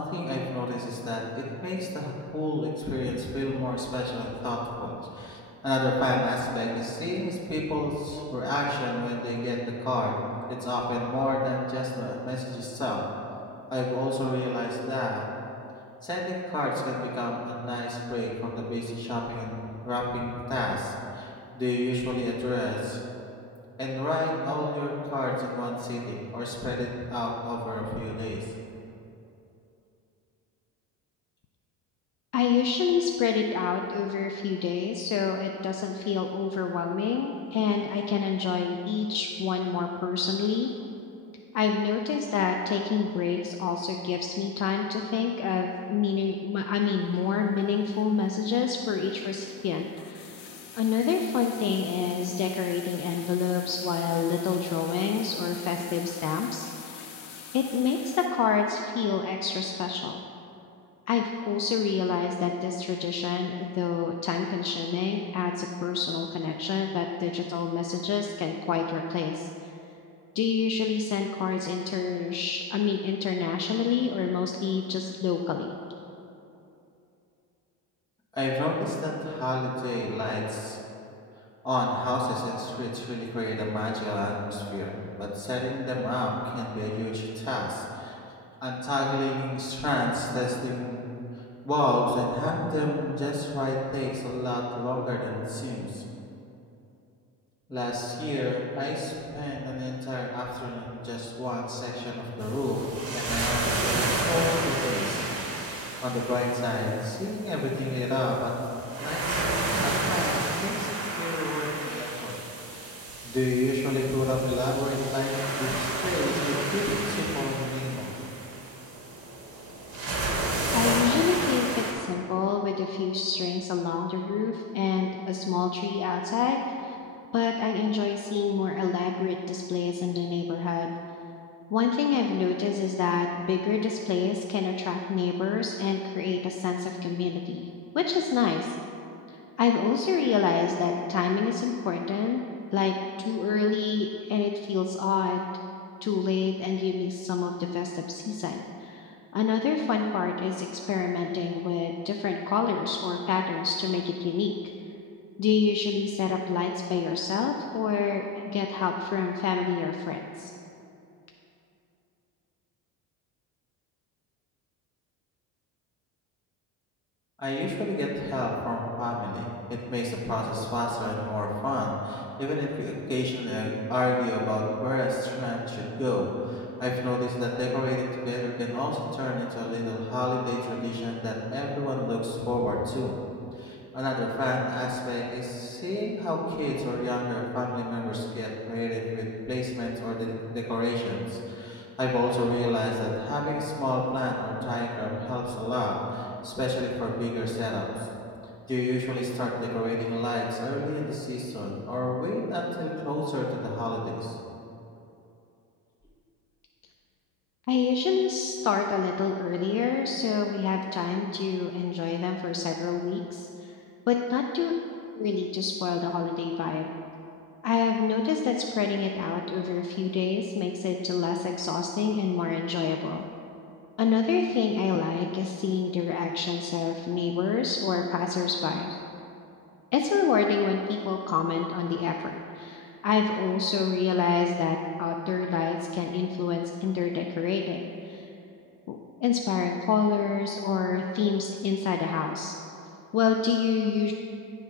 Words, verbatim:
One thing I've noticed is that it makes the whole experience feel more special and thoughtful. Another fun aspect is seeing people's reaction when they get the card. It's often more than just the message itself. I've also realized that sending cards can become a nice break from the busy shopping and wrapping tasks they usually address, and write all your cards in one sitting or spread it out over a few days. I usually spread it out over a few days so it doesn't feel overwhelming and I can enjoy each one more personally. I've noticed that taking breaks also gives me time to think of meaning, I mean, more meaningful messages for each recipient. Another fun thing is decorating envelopes while little drawings or festive stamps. It makes the cards feel extra special. I've also realized that this tradition, though time consuming, adds a personal connection that digital messages can quite replace. Do you usually send cards inter I mean internationally or mostly just locally? I've noticed that holiday lights on houses and streets really create a magical atmosphere, but setting them up can be a huge task. Untangling strands, testing bulbs, and having them just right takes a lot longer than it seems. Last year, I spent an entire afternoon in just one section of the room, and I had to finish all the days. On the bright side, seeing everything lit up at night at night makes it feel worth the effort. Do you usually put up elaborate lighting displays or keep it simple and minimal? I usually keep it simple with a few strings along the roof and a small tree outside, but I enjoy seeing more elaborate displays in the neighborhood. One thing I've noticed is that bigger displays can attract neighbors and create a sense of community, which is nice. I've also realized that timing is important, like too early and it feels odd, too late and you miss some of the festive season. Another fun part is experimenting with different colors or patterns to make it unique. Do you usually set up lights by yourself or get help from family or friends? I usually get help from family. It makes the process faster and more fun, even if we occasionally argue about where a strand should go. I've noticed that decorating together can also turn into a little holiday tradition that everyone looks forward to. Another fun aspect is seeing how kids or younger family members get creative with placements or de- decorations. I've also realized that having a small plant or diagram helps a lot, especially for bigger setups. Do you usually start decorating lights early in the season or wait until closer to the holidays? I usually start a little earlier so we have time to enjoy them for several weeks, but not too early to spoil the holiday vibe. I have noticed that spreading it out over a few days makes it less exhausting and more enjoyable. Another thing I like is seeing the reactions of neighbors or passersby. It's rewarding when people comment on the effort. I've also realized that outdoor lights can influence indoor decorating, inspiring colors or themes inside the house. Well, do you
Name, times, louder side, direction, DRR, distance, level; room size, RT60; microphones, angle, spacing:
voice 1, 0.0-10.1 10.6-13.0 13.7-15.2 16.0-23.0 23.8-28.5 78.3-80.8 81.6-88.2 88.6-91.0 91.3-96.0 97.7-105.5 106.0-108.5 109.0-109.4 109.8-112.3 112.7-112.9 113.2-118.1 167.4-183.1 183.5-198.1 198.7-204.4, left 1 dB, 10° left, -5 dB, 1.4 m, -30 dB
voice 2, 32.3-40.7 41.5-50.4 50.8-57.2 57.5-60.2 61.1-69.7 70.3-75.8 120.7-127.0 127.3-130.9 131.7-137.7 137.9-138.8 139.3-142.4 142.7-145.4 146.0-154.5 154.8-154.9 155.4-160.5 207.7-213.8 214.1-214.7 215.2-216.9 217.6-223.2 224.0-229.0 229.9-238.3 238.9-242.5 242.8-244.1, left 7 dB, 50° left, 4 dB, 0.4 m, -27 dB
sound 1, 47.0-58.8, left 7 dB, 75° left, 0.8 m, -45 dB
sound 2, 102.4-121.9, right 2 dB, 45° right, 1.4 m, -31 dB
10.0 x 3.6 x 5.5 m, 2.8 s
cardioid pair, 150°, 35 cm